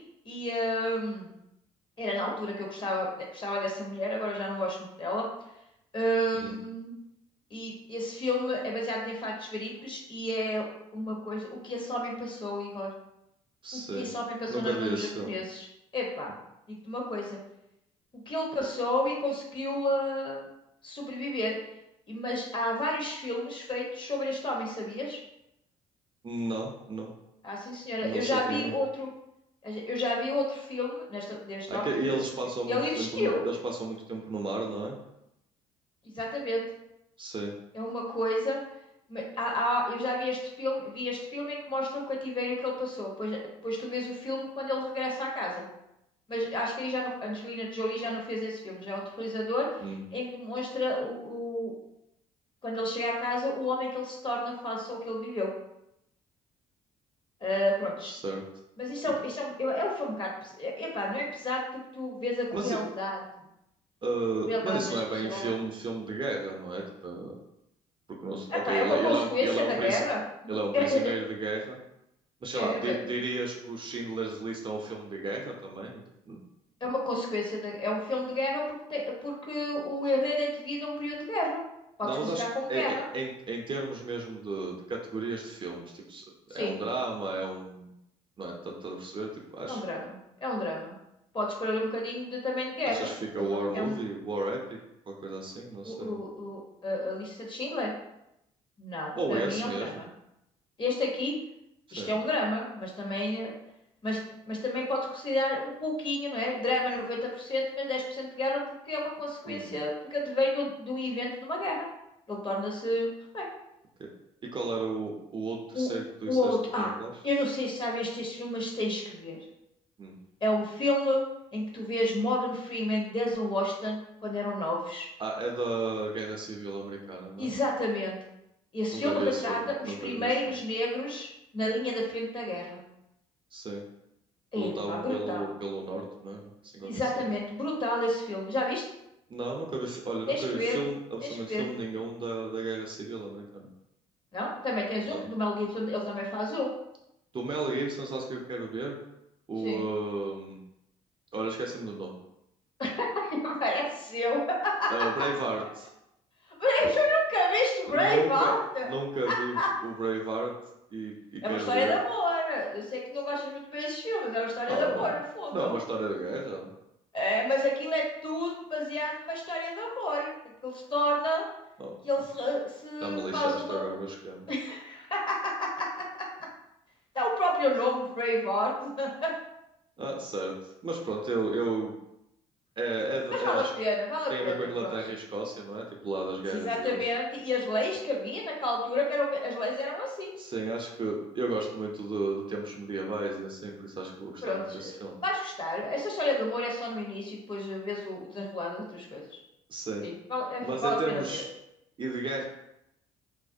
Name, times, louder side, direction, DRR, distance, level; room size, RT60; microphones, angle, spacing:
voice 1, 0.2-1.3 2.0-5.3 5.9-6.9 7.5-10.6 10.9-12.9 13.7-15.7 15.9-16.3 16.7-17.4 18.1-20.5 20.8-21.6 22.1-25.2 27.4-29.1 29.6-32.2 32.7-33.4 36.1-36.6 37.7-38.6 39.1-43.4 43.6-45.7 46.3-49.7 50.1-51.7 52.6-55.5 57.4-58.2 58.8-63.4 64.5-65.5 68.5-70.2 70.7-71.1 72.5-73.0 76.8-81.6 82.0-83.0 86.5-86.7 89.7-90.9 91.3-93.1 93.5-94.0 95.8-97.9 98.8-100.1 100.8-101.3 101.9-103.5 104.0-104.2 104.4-111.9 112.3-113.5 115.7-115.9 116.3-116.9 117.2-119.4 120.4-121.2 121.5-124.0 124.2-125.1 127.4-128.2 128.7-132.8 134.5-135.5 136.8-138.8 140.3-140.8 141.2-141.7 144.3-146.7 149.6-149.8 152.8-155.1 156.6-158.9 159.2-159.7 161.4-165.8 167.1-170.3 170.6-171.5 172.0-173.9 174.5-176.0 177.1-179.3 183.3-184.9 186.5-190.3 194.4-194.9 195.2-199.2 200.0-201.4, left 1 dB, 30° left, -1 dB, 0.8 m, -31 dB
voice 2, 13.6-14.1 14.5-15.3 26.2-27.1 28.0-28.7 31.7-35.0 37.2-37.5 49.8-50.0 58.0-58.4 62.5-62.8 64.0-67.3 68.1-70.0 70.5-71.8 72.4-76.4 82.0-82.4 82.7-86.2 86.5-87.9 88.4-89.8 92.9-94.8 95.1-96.1 99.1-100.0 102.0-102.1 109.5-109.7 114.0-114.1 114.4-116.5 116.8-117.1 120.0-120.1 125.2-127.5 128.9-130.3 133.5-133.8 134.6-137.0 139.3-143.7 145.0-145.2 147.3-148.9 149.5-150.6 151.3-152.2 154.9-155.9 157.9-158.5 158.8-160.5 160.9-162.0 164.7-165.1 165.5-166.7 171.8-171.9 173.0-174.5 180.0-180.5 180.8-181.9 182.8-183.7 184.3-187.1 190.4-195.2 199.7-200.1 200.6-201.5 202.0-202.5, right 2 dB, 35° right, 1 dB, 0.5 m, -33 dB
2.4 x 2.1 x 2.5 m, 0.83 s
hypercardioid pair, 55°, 15 cm